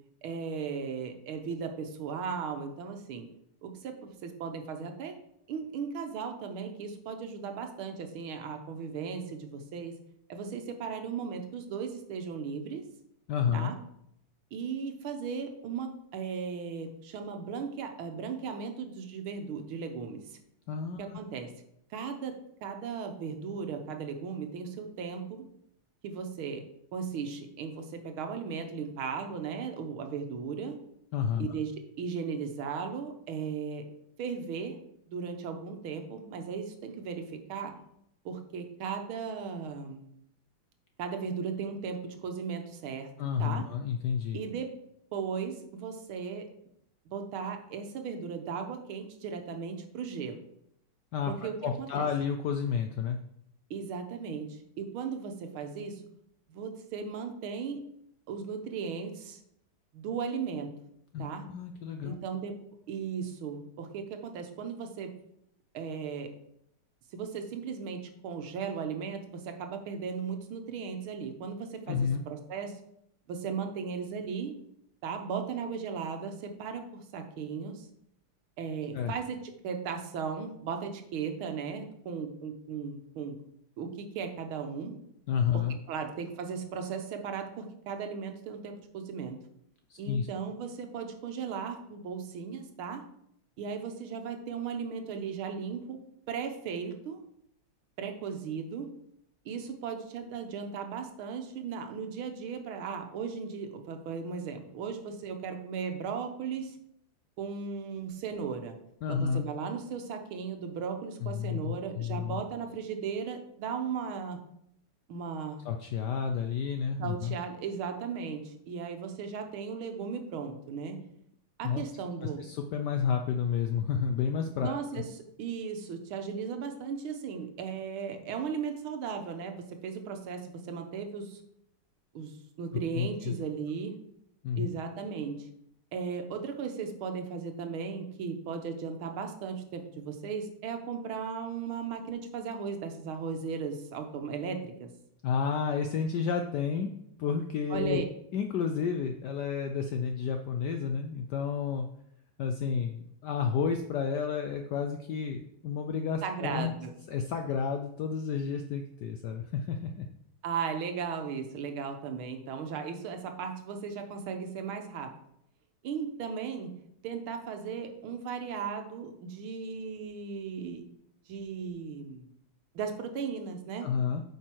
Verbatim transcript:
eh, é vida pessoal, então assim, o que você vocês podem fazer até em em casal também, que isso pode ajudar bastante, assim, a convivência de vocês, é vocês separarem um momento que os dois estejam livres, Aham. tá, e fazer uma, eh, chama branquea eh, branqueamento dos de verdu de legumes. O que Ah. acontece? Cada cada verdura, cada legume tem o seu tempo, que você consiste em você pegar o alimento, limpá-lo, né, o a verdura, e Aham. dege higienizá-lo, eh, ferver durante algum tempo, mas aí isso tem que verificar, porque cada cada verdura tem um tempo de cozimento certo, tá. Aham, entendi. E depois você botar essa verdura d'água quente diretamente para o gelo. Ah, Porque pra o que cortar acontece? ali o cozimento, né? Exatamente. E quando você faz isso, você mantém os nutrientes do alimento, tá. Ah, que legal. Então depo isso, porque o que acontece? Quando você, eh, se você simplesmente congela o alimento, você acaba perdendo muitos nutrientes ali. Quando você faz esse Uhum. processo, você mantém eles ali, tá, bota na água gelada, separa por saquinhos, eh, faz Certo. etiquetação, bota etiqueta, né, com com com com o que que é cada um, porque, Aham. claro, tem que fazer esse processo separado, porque cada alimento tem um tempo de cozimento. Sim, sim. Então você pode congelar por bolsinhas, tá, e aí você já vai ter um alimento ali já limpo, pré-feito, pré-cozido. Isso pode te ada adiantar bastante na no dia a dia pra ah, hoje em dia va vai um exemplo, hoje você eu quero comer brócolis com cenoura. Então você Aham. vai lá no seu saquinho do brócolis com a cenoura, já bota na frigideira, dá uma uma Salteada ali, né? Aham. salteada exatamente. E aí você já tem o legume pronto, né. A Nossa, questão vai ser do super mais rápido mesmo, bem mais Nossa, prático. isso isso, te agiliza bastante e assim, eh, é um alimento saudável, né, você fez o processo, você manteve os os nutrientes Nutrientes. ali Uhum. exatamente. Eh, outra coisa que vocês podem fazer também, que pode adiantar bastante o tempo de vocês, é a comprar uma máquina de fazer arroz, dessas arrozeiras automa elétricas. Ah, esse a gente já tem, porque Olha aí. inclusive ela é descendente de japonesa, né, então, assim, arroz pra ela é quase que uma obrigação, Sagrado. é sagrado, todos os dias tem que ter, sabe. Ah, legal isso, legal também. Então já isso essa parte você já consegue ser mais rápido. E também tentar fazer um variado de de das proteínas, né. Aham.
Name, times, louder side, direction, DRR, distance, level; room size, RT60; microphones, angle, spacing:
voice 1, 0.2-3.3 3.6-5.1 5.5-9.9 10.3-12.8 13.5-13.8 14.5-20.4 21.0-21.5 21.9-22.4 22.6-25.5 26.0-26.7 26.9-30.8 31.4-31.7 32.0-33.9 34.2-34.8 35.1-37.7 38.2-40.1 41.0-43.1 43.4-43.7 44.3-44.7 45.1-46.5 47.1-50.4 51.3-52.1 53.7-56.1 56.5-57.8 58.3-59.4 59.9-60.7 61.2-61.5 62.0-62.6 62.9-65.2 65.7-66.3 67.1-72.8 73.3-74.6 75.0-77.9 78.6-79.4 79.6-83.4 83.8-85.0 85.5-89.4 90.0-93.0 93.6-96.0 96.3-97.2 98.0-98.9 99.4-106.8 107.4-108.8 109.1-114.4 115.1-115.7 117.0-121.1 121.6-122.5 124.6-131.4 132.1-134.0 134.6-135.5 135.9-144.9 147.7-148.0 156.2-156.9 160.4-165.1 165.8-170.8 171.3-172.3 172.7-173.9, right 6 dB, 80° right, 5 dB, 1.8 m, -36 dB
voice 2, 13.3-13.7 20.7-21.2 31.1-31.6 43.2-44.4 51.1-51.3 51.6-53.2 61.1-62.1 71.9-72.2 78.9-79.1 85.3-85.8 89.9-90.3 109.0-109.4 111.2-112.4 115.6-117.4 121.6-121.8 122.2-125.0 132.9-133.3 134.4-134.7 145.2-146.9 147.2-148.0 148.3-151.9 152.4-156.7 157.1-160.1 173.8-174.2, left 7 dB, 80° left, 6 dB, 0.9 m, -31 dB
8.2 x 5.6 x 4.5 m, 0.75 s
omnidirectional pair, 2.4 m